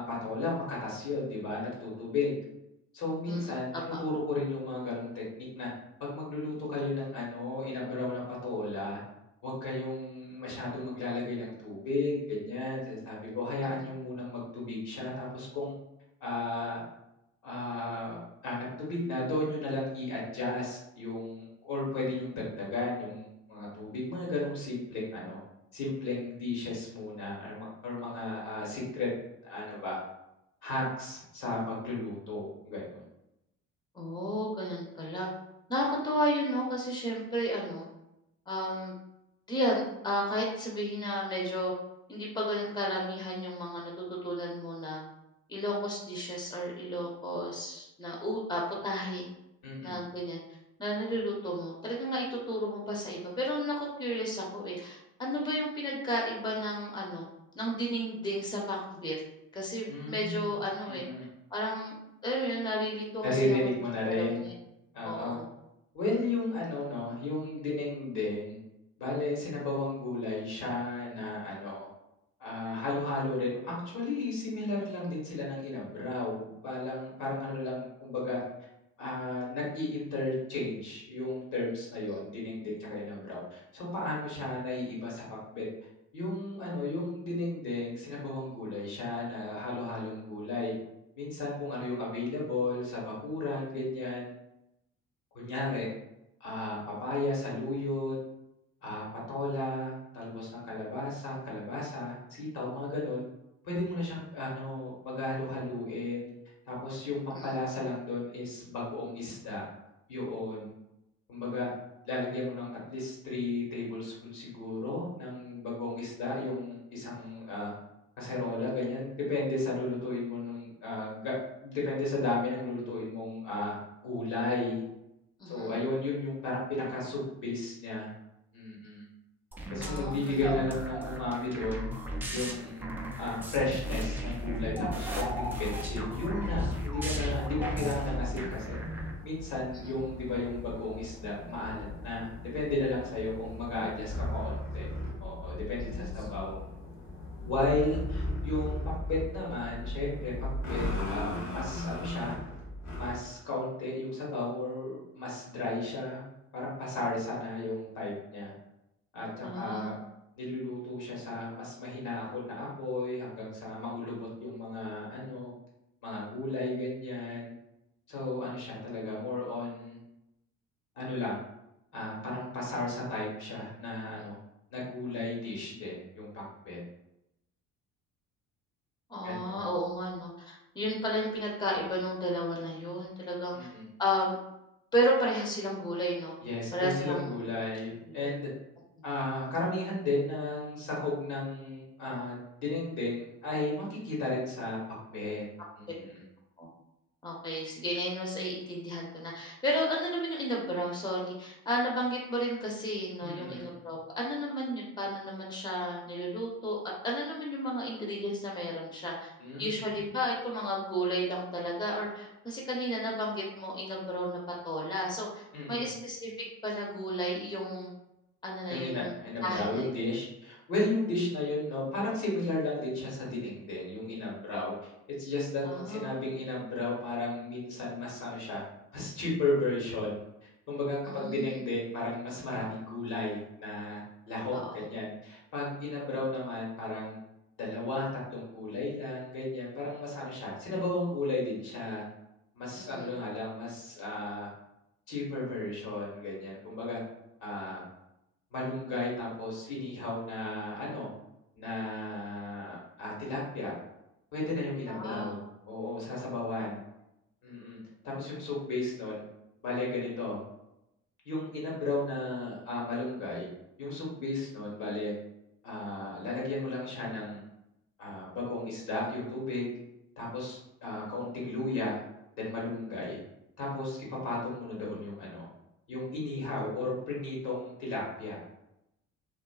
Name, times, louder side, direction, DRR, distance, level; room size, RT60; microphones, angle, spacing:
voice 1, 0.0-2.4 2.9-5.7 6.0-9.0 9.4-15.7 16.2-16.8 17.4-25.4 25.7-29.1 29.4-30.0 30.6-33.0 49.6-49.9 59.9-60.5 60.9-61.3 63.2-64.5 64.9-65.4 65.9-68.6 69.0-71.9 72.4-78.4 79.0-85.2 85.5-85.6 86.1-90.7 91.2-94.3 95.3-95.9 96.4-98.2 98.8-103.2 103.6-106.3 106.7-109.6 110.1-110.7 111.3-111.7 112.0-117.7 118.2-121.3 121.6-123.8 124.0-124.8 125.4-128.1 128.5-129.1 129.7-131.9 132.3-132.9 133.1-138.8 139.2-144.9 145.2-146.6 147.4-150.3 150.6-152.3 152.9-156.2 156.5-158.5 159.1-159.9 160.4-165.5 166.0-167.5 168.1-170.0 170.9-171.4 171.9-174.3 174.7-176.8 179.2-179.6 183.5-183.9 186.4-188.5 189.0-194.8 195.1-195.4 195.7-196.2 203.2-203.6 209.4-209.8 215.5-215.9 218.7-224.9 225.2-228.6 228.9-230.2 230.7-234.0 234.3-237.2 237.6-242.0 242.5-244.5 245.1-247.0 247.4-247.8 248.5-251.1 251.5-253.7 254.3-256.8 257.4-257.8 258.0-259.2 259.6-260.4 261.2-263.5 263.8-265.1 265.6-267.4 268.0-269.7 270.2-271.9 272.3-273.2 273.6-275.5 275.9-278.4, left 2 dB, 70° left, -4 dB, 1.2 m, -34 dB
voice 2, 3.2-4.0 33.9-35.3 35.7-37.9 38.5-38.9 39.5-41.7 42.1-45.0 45.5-49.3 49.8-50.4 50.8-57.2 57.5-59.1 59.5-61.0 61.5-61.9 62.2-63.6 64.1-64.5 65.0-65.5 107.3-107.5 125.4-125.7 129.8-130.5 139.8-139.9 145.8-146.3 159.4-159.9 179.1-183.7 184.0-184.4 184.9-186.4 186.7-187.4 188.2-188.3 196.6-196.7 197.2-206.8 207.0-209.3 209.6-214.4 214.6-216.3 216.6-217.9 218.4-219.1 219.4-219.9 225.6-226.2 231.1-231.6 234.5-234.7 242.8-243.1 254.9-255.4, equal, 10° left, -2 dB, 0.7 m, -33 dB
sound 1, 129.5-139.1, equal, 5° right, 0.3 m, -36 dB
sound 2, 134.1-153.2, left 2 dB, 45° left, 0.8 m, -37 dB
2.5 x 2.4 x 2.3 m, 0.85 s
hypercardioid pair, 55°, 39 cm